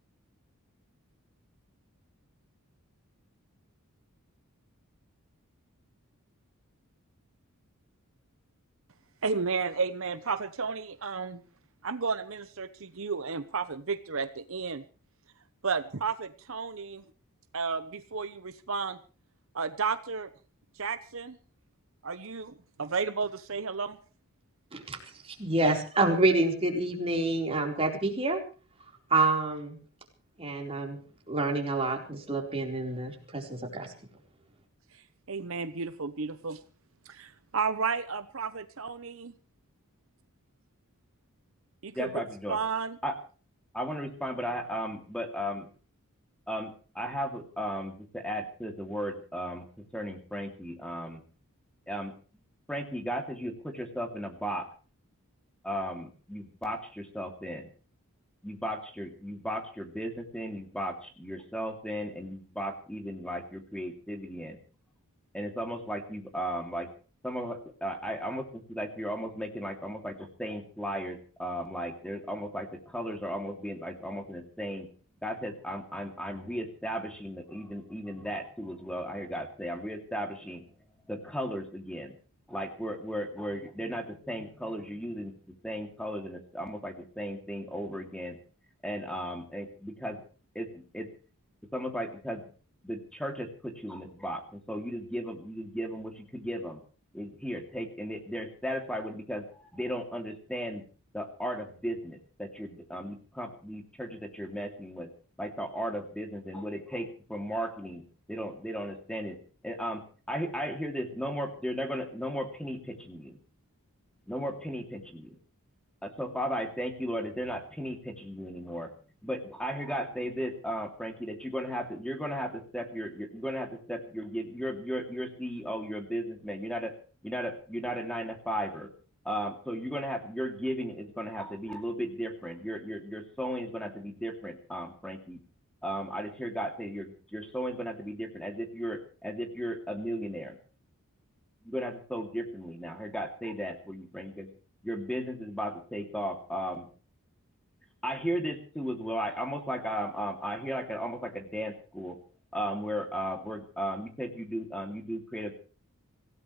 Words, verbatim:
Amen. Amen. Prophet Tony, um, I'm going to minister to you and Prophet Victor at the end. But Prophet Tony, uh, before you respond, uh, Doctor Jackson, are you available to say hello? Yes. Um, greetings. Good evening. I'm glad to be here. Um, and I'm learning a lot. Just love being in the presence of God's people. Amen. Beautiful, beautiful. All right, uh, Prophet Tony, you can yeah, respond. I, I want to respond, but I um, but um, um, I have um, just to add to the word um, concerning Frankie. Um, um, Frankie, God says you have put yourself in a box. Um, you've boxed yourself in. You boxed your you boxed your business in. You boxed yourself in, and you boxed even like your creativity in. And it's almost like you've um, like. Some of uh, I almost see like you're almost making like almost like the same flyers. Um, like there's almost like the colors are almost being like almost in the same. God says I'm I'm I'm reestablishing the, even even that too as well. I hear God say I'm reestablishing the colors again. Like we're we're we're they're not the same colors. You're using the same colors and it's almost like the same thing over again. And um and because it's it's it's almost like because the church has put you in this box, and so you just give them you just give them what you could give them. Is here, take, and they're satisfied with it because they don't understand the art of business that you're, um, these churches that you're messing with, like the art of business and what it takes for marketing. They don't, they don't understand it. And um, I, I hear this: no more, they're not gonna, no more penny pinching you, no more penny pinching you. Uh, so Father, I thank you, Lord, that they're not penny pinching you anymore. But I hear God say this, uh, Frankie, that you're going to have to, you're going to have to step your, you're going to have to step your, you're, you're, you're a C E O, you're a businessman. You're not a, you're not a, you're not a nine to fiver. Um, so you're going to have, your giving is going to have to be a little bit different. Your, your, your sowing is going to have to be different, um, Frankie. Um, I just hear God say your, your sowing is going to have to be different, as if you're, as if you're a millionaire. You're going to have to sow differently now. I heard God say that for you, Frankie, because your business is about to take off. Um, I hear this too as well. I almost like um, um I hear like a, almost like a dance school um where uh where um you said you do um you do creative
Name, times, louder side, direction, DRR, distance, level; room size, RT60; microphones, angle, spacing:
voice 1, 9.2-11.4 11.8-14.8 15.6-17.0 17.5-19.0 19.5-20.3 20.8-21.4 22.0-24.0 34.9-36.6 37.0-39.3 41.8-42.2 42.5-43.0, right 5 dB, 60° right, 11 dB, 0.9 m, -32 dB
voice 2, 24.7-28.4 29.1-29.8 30.4-31.0 31.3-33.9, right 2 dB, 25° right, 1 dB, 4.3 m, -28 dB
voice 3, 41.9-42.6 43.0-43.1 43.7-45.7 46.5-49.6 49.9-51.2 51.9-52.1 52.7-54.7 55.6-57.7 58.4-64.6 65.3-66.9 67.2-74.9 75.2-80.6 81.1-82.1 82.5-85.3 85.6-88.4 88.8-90.2 90.5-91.1 91.7-92.5 92.8-96.8 97.1-99.5 99.7-100.8 101.1-105.1 105.4-108.0 108.3-109.4 109.6-110.0 110.3-113.4 114.3-115.4 116.0-118.9 119.2-126.9 127.2-128.9 129.2-135.4 135.8-140.6 141.6-144.5 144.8-146.9 148.0-152.2 152.5-155.5, equal, 5° left, 3 dB, 2.7 m, -35 dB
25.5 x 17.0 x 3.3 m, 0.38 s
head